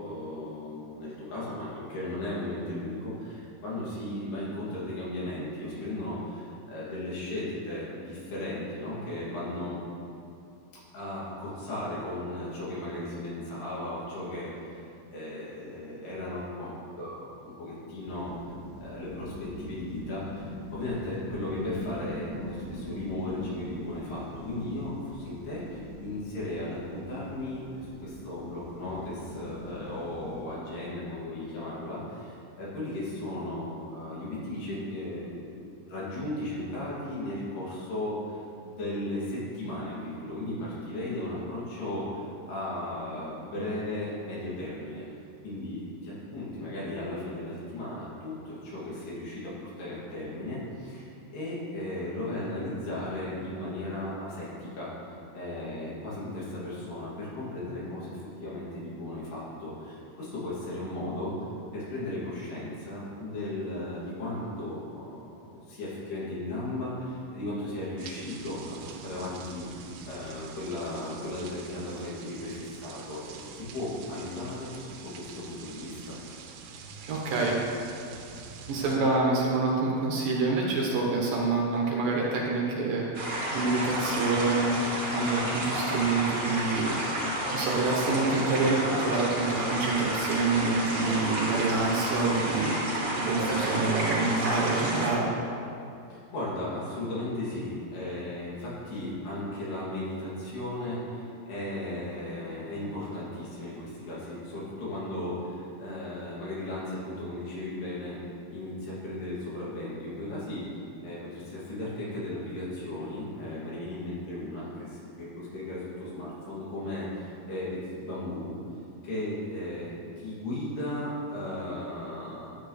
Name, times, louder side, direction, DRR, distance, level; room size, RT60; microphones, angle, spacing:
voice 1, 0.0-9.8 10.9-18.3 18.8-20.5 20.7-35.6 35.9-45.0 45.4-54.9 55.3-61.3 61.7-65.2 65.5-76.2 96.1-108.2 108.5-110.6 111.0-118.5 119.0-122.5, left 1 dB, 80° left, -8 dB, 4.7 m, -36 dB
sound 1, 18.0-30.4, left 1 dB, 60° left, 1.2 m, -42 dB
sound 2, 68.0-79.0, right 5 dB, 85° right, 2.7 m, -46 dB
voice 2, 77.1-77.6 78.7-83.0 83.5-84.8 85.1-87.0 87.5-95.3, right 3 dB, 70° right, -2 dB, 2.7 m, -27 dB
sound 3, 83.1-95.1, right 1 dB, 40° right, 2.6 m, -31 dB
12.5 x 9.1 x 3.3 m, 2.5 s
omnidirectional pair, 4.6 m